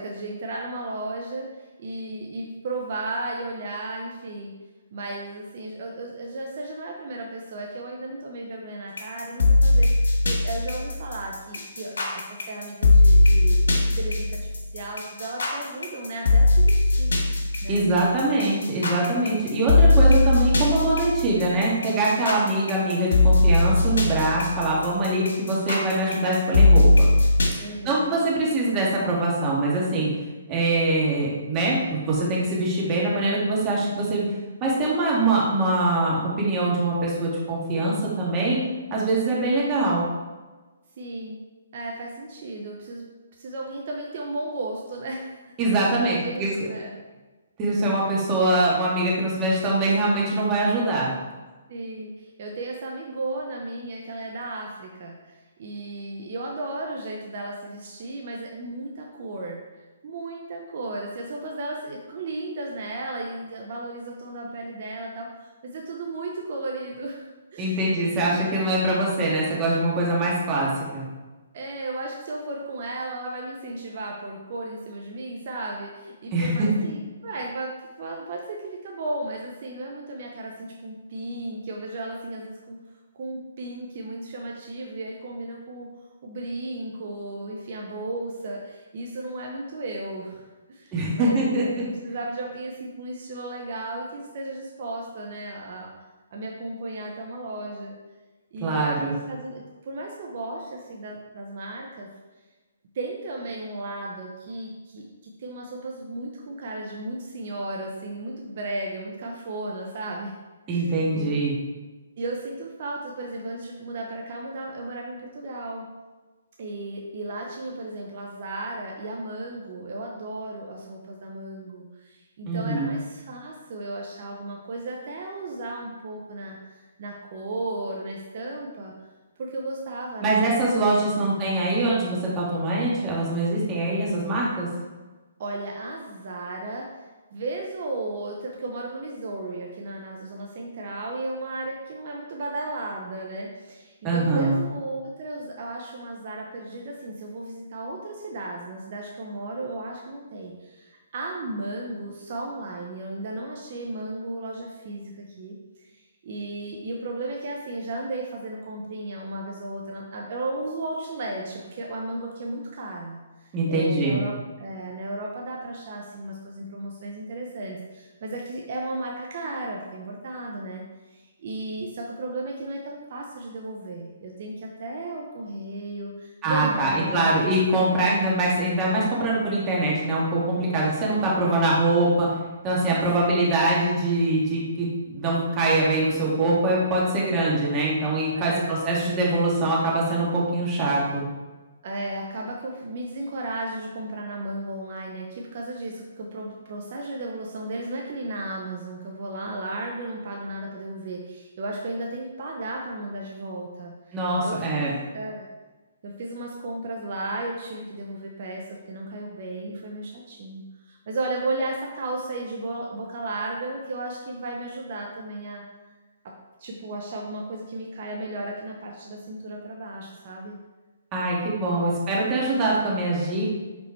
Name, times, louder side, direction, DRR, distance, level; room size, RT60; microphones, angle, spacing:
voice 1, 0.0-4.5 4.9-17.1 17.6-17.9 27.6-28.2 41.0-41.4 41.7-43.1 43.4-46.9 47.8-47.9 51.7-59.6 60.0-68.4 71.5-82.8 83.1-85.9 86.2-95.9 96.3-98.0 98.5-102.1 102.9-110.3 110.7-111.4 112.2-115.9 116.6-128.9 129.4-130.9 131.1-131.4 135.4-177.3 177.8-178.0 181.1-181.2 188.3-188.8 191.8-205.5 206.0-215.6 216.2-220.6 221.7-221.9, right 2 dB, 50° right, -1 dB, 0.9 m, -34 dB
sound 1, 9.0-27.5, left 2 dB, 75° left, 2.0 m, -19 dB
voice 2, 17.7-27.1 27.5-30.1 30.5-34.3 34.6-40.0 45.6-46.5 47.6-51.2 67.6-71.0 76.3-76.8 90.9-91.8 98.6-99.1 110.7-111.5 122.5-122.9 130.2-134.7 144.0-144.6 163.5-164.2 176.4-182.3 182.6-191.2 204.1-205.0 221.1-223.5, right 2 dB, 25° right, -4 dB, 2.0 m, -23 dB
5.3 x 4.8 x 4.6 m, 1.2 s
hypercardioid pair, 150°, 0 cm